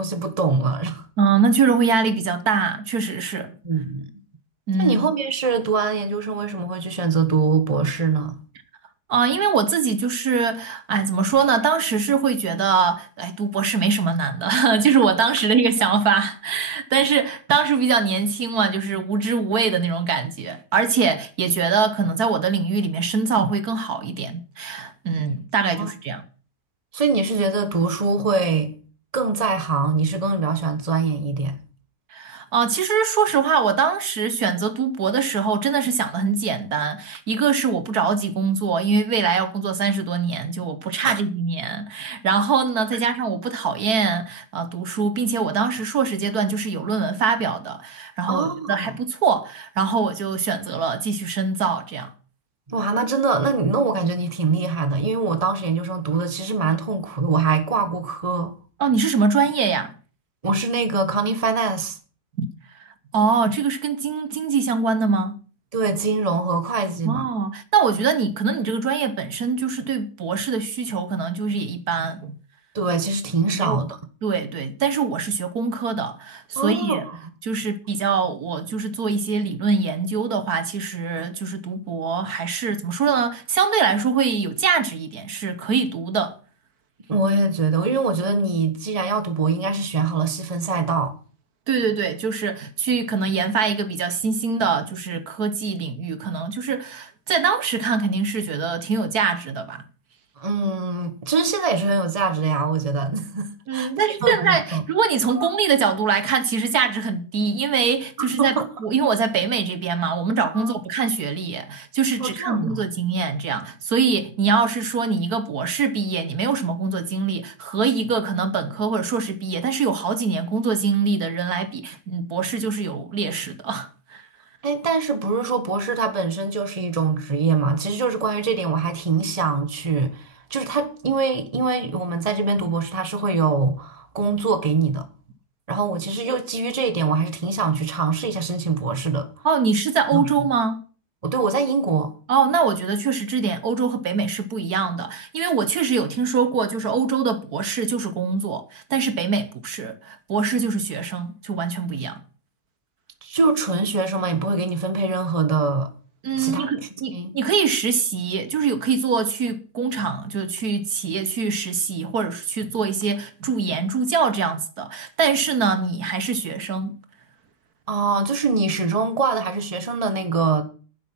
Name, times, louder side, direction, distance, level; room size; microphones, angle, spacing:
voice 1, 0.0-1.0 3.6-4.1 4.8-8.4 25.8-25.9 26.9-28.7 29.1-31.6 41.0-41.2 48.3-49.0 52.7-58.5 60.4-62.0 65.7-67.3 72.7-74.0 76.6-77.3 87.1-91.1 100.4-103.9 104.2-104.8 105.4-105.5 108.4-108.6 110.5-110.7 112.2-112.8 124.6-135.1 135.7-139.3 140.1-140.2 141.2-142.1 153.2-155.9 156.4-156.7 157.1-157.4 167.9-170.6, right 4 dB, 25° right, 1.3 m, -23 dB
voice 2, 1.2-3.5 4.7-5.1 9.1-26.2 32.1-52.1 58.8-59.9 62.4-62.5 63.1-65.4 67.0-72.4 73.5-73.8 74.2-77.0 77.4-86.3 91.7-99.8 103.7-108.5 108.8-124.2 139.4-140.8 142.3-152.2 156.2-166.9, right 5 dB, 70° right, 1.5 m, -23 dB
11.5 x 9.7 x 6.0 m
omnidirectional pair, 1.8 m